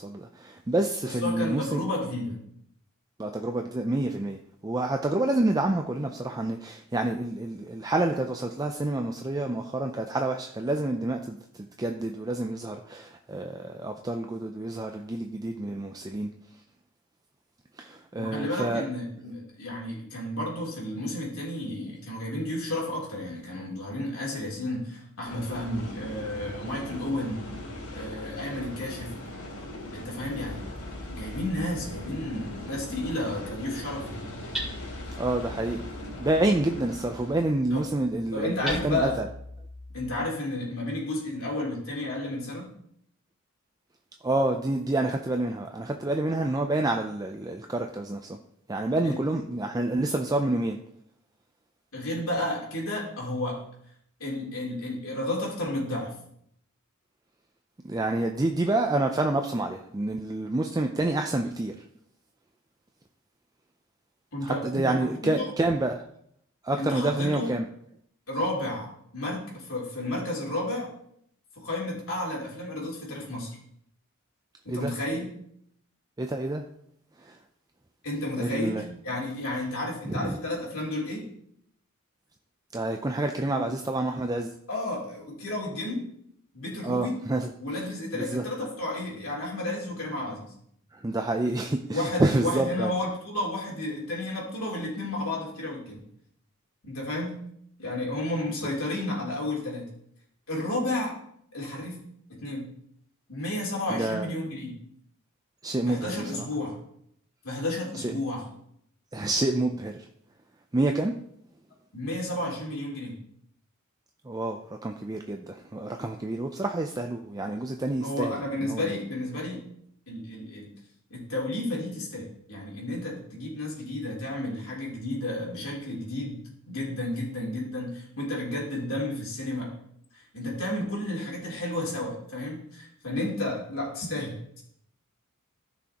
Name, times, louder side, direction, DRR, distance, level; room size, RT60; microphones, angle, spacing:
voice 1, 0.0-1.8 3.2-16.6 17.7-18.8 35.2-35.8 36.2-39.3 44.2-48.4 48.7-50.8 57.8-61.8 64.4-66.0 66.6-67.6 74.7-74.9 76.2-76.6 77.2-77.4 78.4-78.8 80.1-80.4 82.7-84.5 86.8-87.8 88.1-88.4 90.9-92.9 103.9-104.3 105.6-106.5 107.9-108.2 109.1-110.1 110.7-111.1 114.2-118.4 118.7-119.0, right 2 dB, 15° right, 4 dB, 0.4 m, -28 dB
voice 2, 1.2-2.4 18.2-27.5 27.9-29.1 29.9-30.6 31.1-34.3 37.7-37.8 38.3-39.2 39.9-42.7 49.0-49.2 51.9-53.6 54.2-56.1 64.3-64.8 65.2-65.5 66.8-67.5 68.3-70.9 71.6-73.6 74.6-75.2 78.0-81.3 83.5-83.7 84.7-86.0 86.5-87.2 87.6-90.5 91.9-96.0 96.8-97.4 97.8-99.9 100.5-101.2 101.5-102.0 102.3-102.7 103.3-104.8 105.9-106.8 107.4-108.4 111.9-113.2 118.0-119.6 120.1-120.7 121.1-129.8 130.1-134.6, left 1 dB, 65° left, -3 dB, 3.3 m, -32 dB
sound 1, 25.2-37.4, left 1 dB, 85° left, 3.0 m, -40 dB
Hammer, 30.4-40.2, equal, ahead, 2.7 m, -42 dB
14.5 x 6.3 x 2.9 m, 0.70 s
head